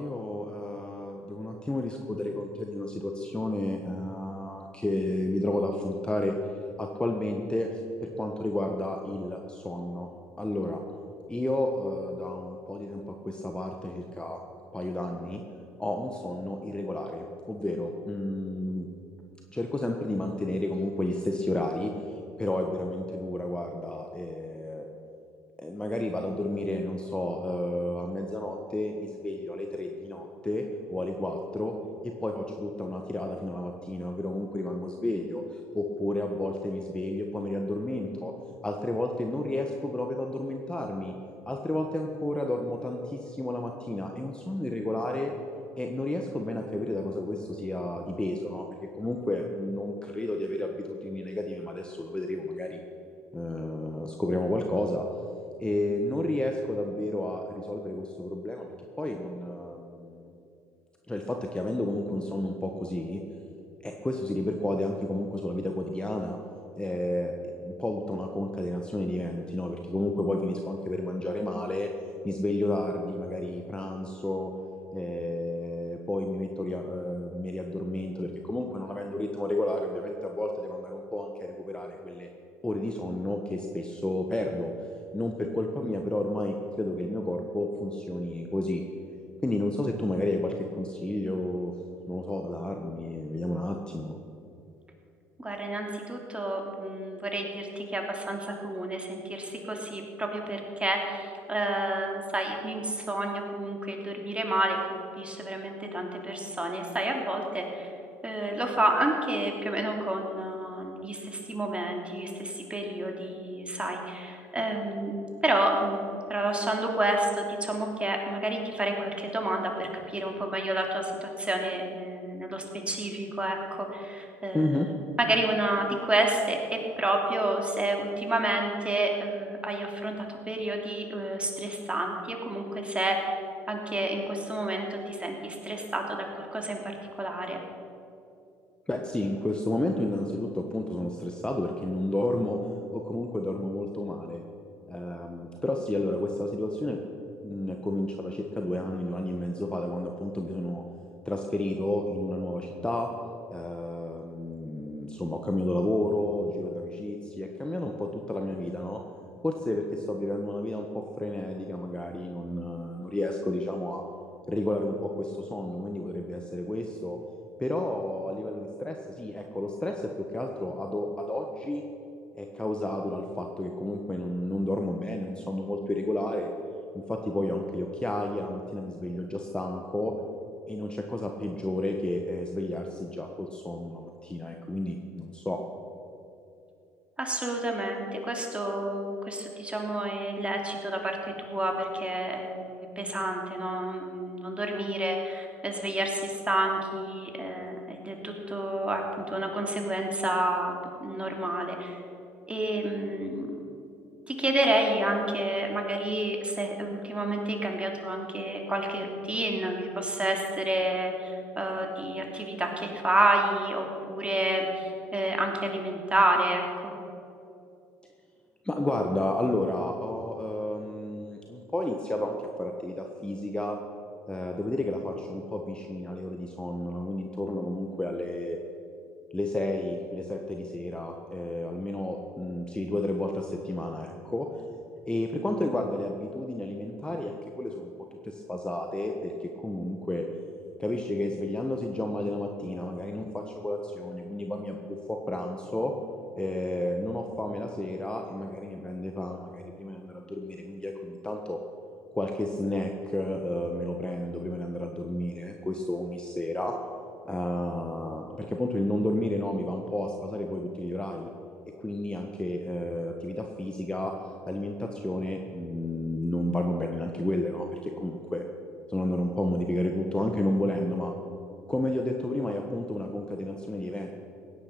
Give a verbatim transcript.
Io eh, devo un attimo discutere con te di una situazione eh, che mi trovo ad affrontare attualmente per quanto riguarda il sonno. Allora, io eh, da un po' di tempo a questa parte, circa un paio d'anni, ho un sonno irregolare, ovvero mm, cerco sempre di mantenere comunque gli stessi orari, però è veramente dura, guarda. eh, eh, magari vado a dormire, non so, eh, a mezzanotte, mi sveglio alle tre di notte o alle quattro e poi faccio tutta una tirata fino alla mattina, ovvero comunque rimango sveglio, oppure a volte mi sveglio e poi mi riaddormento, altre volte non riesco proprio ad addormentarmi, altre volte ancora dormo tantissimo la mattina. È un sonno irregolare e non riesco bene a capire da cosa questo sia dipeso, no? Perché comunque non credo di avere abitudini negative, ma adesso lo vedremo, magari eh, scopriamo qualcosa. E non riesco davvero a risolvere questo problema, perché poi non, cioè il fatto è che avendo comunque un sonno un po' così, eh, questo si ripercuote anche comunque sulla vita quotidiana, eh, un po' tutta una concatenazione di eventi, no? Perché comunque poi finisco anche per mangiare male, mi sveglio tardi, magari pranzo, eh, poi mi metto ria- eh, mi riaddormento, perché comunque non avendo un ritmo regolare ovviamente a volte devo andare un po' anche a recuperare quelle ore di sonno che spesso perdo, non per colpa mia, però ormai credo che il mio corpo funzioni così. Quindi non so se tu magari hai qualche consiglio, non lo so, da darmi, vediamo un attimo. Guarda, innanzitutto mh, vorrei dirti che è abbastanza comune sentirsi così, proprio perché, eh, sai, l'insonnia, comunque il dormire male colpisce veramente tante persone, sai, a volte eh, lo fa anche più o meno con eh, gli stessi momenti, gli stessi periodi, sai. Ehm, però, mh, tralasciando questo, diciamo che magari ti farei qualche domanda per capire un po' meglio la tua situazione eh, nello specifico, ecco. Eh, Mhm. Magari una di queste è proprio se ultimamente eh, hai affrontato periodi eh, stressanti e comunque se anche in questo momento ti senti stressato da qualcosa in particolare. Beh, sì, in questo momento innanzitutto appunto sono stressato perché non dormo o comunque dormo molto male. Ehm, però sì, allora questa situazione mh, è cominciata circa due anni, due anni e mezzo fa, da quando appunto mi sono trasferito in una nuova città. ehm, insomma, ho cambiato lavoro, giro di amicizie, è cambiata un po' tutta la mia vita, no? Forse perché sto vivendo una vita un po' frenetica, magari non, non riesco, diciamo, a regolare un po' questo sonno, quindi potrebbe essere questo. Però a livello di stress, sì, ecco, lo stress è più che altro ad, o- ad oggi è causato dal fatto che comunque non, non dormo bene, un sonno molto irregolare, infatti poi ho anche le occhiaie, la mattina mi sveglio già stanco e non c'è cosa peggiore che eh, svegliarsi già col sonno la mattina, ecco, quindi non so. Assolutamente, questo, questo diciamo è illecito da parte tua perché è pesante, no? Non dormire, eh, svegliarsi stanchi eh, ed è tutto appunto una conseguenza normale. E mm, ti chiederei anche magari se ultimamente hai cambiato anche qualche routine, che possa essere eh, di attività che fai oppure eh, anche alimentare, ecco. Ma guarda, allora ho ehm, un po' iniziato anche a fare attività fisica, eh, devo dire che la faccio un po' vicina alle ore di sonno, no? Quindi intorno comunque alle le sei, le sette di sera, eh, almeno mm, sì, due o tre volte a settimana, ecco. E per quanto riguarda le abitudini alimentari, anche quelle sono un po' tutte sfasate, perché comunque capisci che svegliandosi già male la mattina, magari non faccio colazione, quindi poi mi abbuffo a pranzo, eh, non ho fame la sera e magari mi prende fame, magari prima di andare a dormire, quindi ecco ogni tanto qualche snack eh, me lo prendo prima di andare a dormire, questo ogni sera, eh, perché appunto il non dormire no, mi va un po' a sfasare poi tutti gli orari e quindi anche eh, attività fisica, alimentazione mh, non vanno bene neanche quelle, no? Perché comunque sono andato un po' a modificare tutto anche non volendo, ma come ti ho detto prima è appunto una concatenazione di eventi.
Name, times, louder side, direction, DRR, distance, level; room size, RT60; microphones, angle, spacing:
voice 1, 0.0-6.4 6.8-10.1 10.4-10.8 11.3-14.4 14.7-15.4 15.8-18.9 19.5-21.9 22.4-24.8 25.6-31.7 32.0-38.3 38.6-41.1 41.5-45.3 45.8-52.8 53.3-55.1 55.6-58.7 59.0-60.3 61.1-63.2 63.8-66.4 66.8-71.9 72.2-74.5 74.9-82.3 82.6-84.7 85.1-88.8 89.4-91.7 92.1-94.1 124.5-124.9 138.9-142.6 142.9-144.4 144.9-147.0 147.4-150.8 151.2-153.1 153.5-159.0 159.4-164.0 164.5-167.2 167.6-171.8 172.3-176.5 176.9-180.1 180.7-185.6 218.6-223.8 224.3-228.6 229.3-234.5 235.1-237.9 238.2-240.2 240.8-245.9 246.3-251.6 252.1-256.8 257.2-261.3 261.8-264.1 264.5-268.4 268.9-271.1 271.7-274.1, left 1 dB, 10° left, 2 dB, 1.4 m, -31 dB
voice 2, 95.4-107.9 108.2-124.8 125.2-133.3 133.7-136.9 137.2-137.6 187.2-200.7 201.0-202.0 202.5-203.5 204.3-216.9, right 1 dB, 15° right, 1 dB, 3.1 m, -30 dB
17.0 x 10.0 x 6.0 m, 2.7 s
hypercardioid pair, 60°, 8 cm